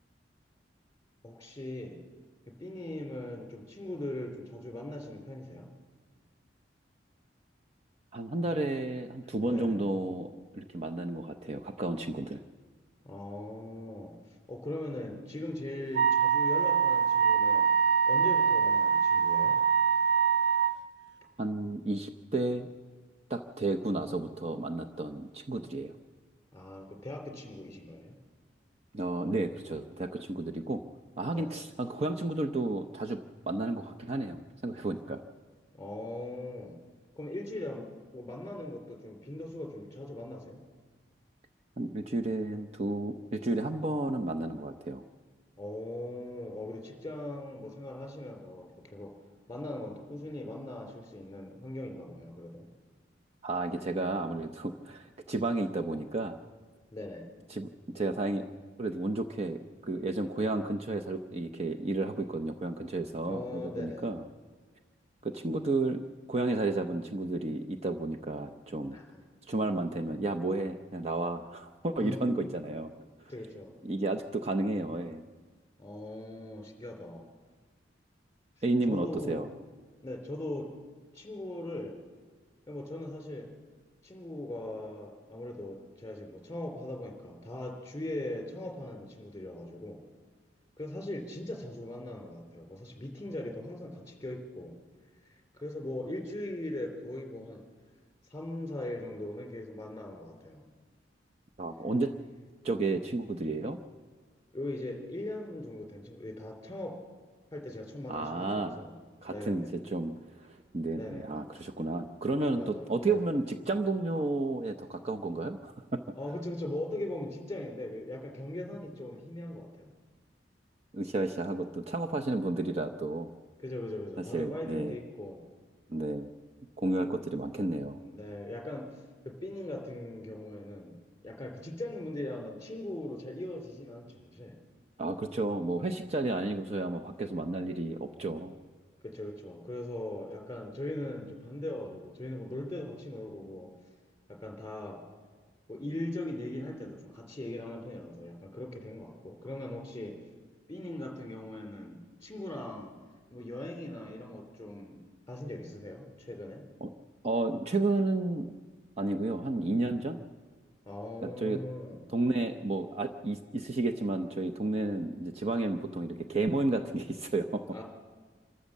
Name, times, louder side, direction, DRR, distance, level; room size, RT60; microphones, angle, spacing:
voice 1, 1.2-2.0 2.6-5.7 9.2-9.8 13.0-14.1 14.5-17.7 18.0-19.6 26.5-28.2 31.3-31.5 35.7-36.8 37.2-37.8 38.1-40.6 45.6-49.1 49.5-52.7 56.9-57.3 63.2-64.1 68.9-69.2 72.0-72.5 73.3-73.7 75.8-77.2 78.9-79.5 80.0-80.6 81.1-81.9 82.7-83.5 84.0-90.0 90.8-94.7 95.5-97.6 98.3-100.6 104.5-107.0 107.5-109.0 109.3-109.7 110.9-111.3 112.5-113.3 116.1-119.9 123.6-125.4 127.0-127.3 128.0-129.0 129.4-131.0 131.2-134.5 139.0-143.7 144.3-145.0 145.7-150.1 150.7-152.9 153.3-155.0 155.3-156.6 160.8-162.0 167.7-167.8, left 1 dB, 15° left, 3 dB, 3.2 m, -40 dB
voice 2, 8.1-12.4 21.4-22.7 23.3-25.9 28.9-30.8 31.2-33.2 33.5-35.2 41.8-45.0 53.4-56.4 57.5-58.5 58.8-64.2 65.2-66.0 66.3-69.0 69.5-72.9 73.8-75.2 78.6-79.5 101.6-102.2 102.6-103.8 108.1-108.8 109.2-116.0 120.9-123.3 124.3-125.0 125.9-126.3 126.8-128.0 135.0-138.5 156.8-156.9 157.2-158.5 159.0-160.2 161.2-161.6 162.1-167.6, right 2 dB, 35° right, 5 dB, 0.7 m, -32 dB
Wind instrument woodwind instrument, 15.9-20.8, right 6 dB, 75° right, 0.9 m, -24 dB
26.0 x 13.5 x 7.4 m, 1.4 s
head